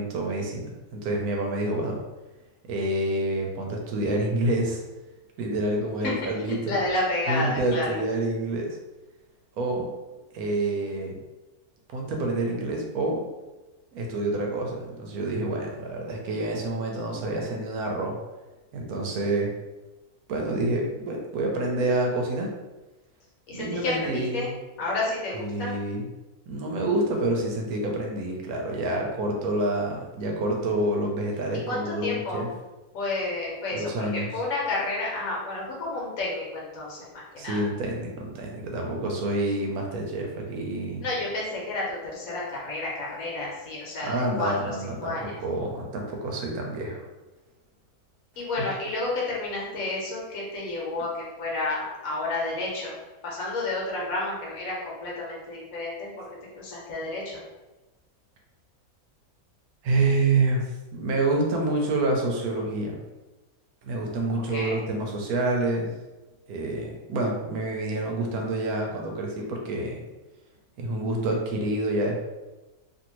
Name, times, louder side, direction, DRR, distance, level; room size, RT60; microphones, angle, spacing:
voice 1, 0.0-2.0 2.7-4.8 5.4-6.7 7.3-8.8 9.6-9.9 10.3-11.2 11.9-13.2 13.9-18.2 18.7-19.5 20.3-22.5 23.5-24.6 25.3-26.1 26.5-32.5 33.7-34.3 37.4-41.1 44.0-47.0 59.8-62.9 63.8-65.9 66.5-70.1 70.8-72.2, right 2 dB, 80° right, 1 dB, 1.1 m, -28 dB
voice 2, 6.7-8.0 23.5-24.5 24.8-25.8 31.6-32.6 32.9-37.7 41.0-45.4 48.4-53.0 53.2-56.2 56.6-57.4 64.3-64.8, left 2 dB, 65° left, -4 dB, 1.2 m, -31 dB
2.7 x 2.6 x 2.9 m, 1.1 s
omnidirectional pair, 1.6 m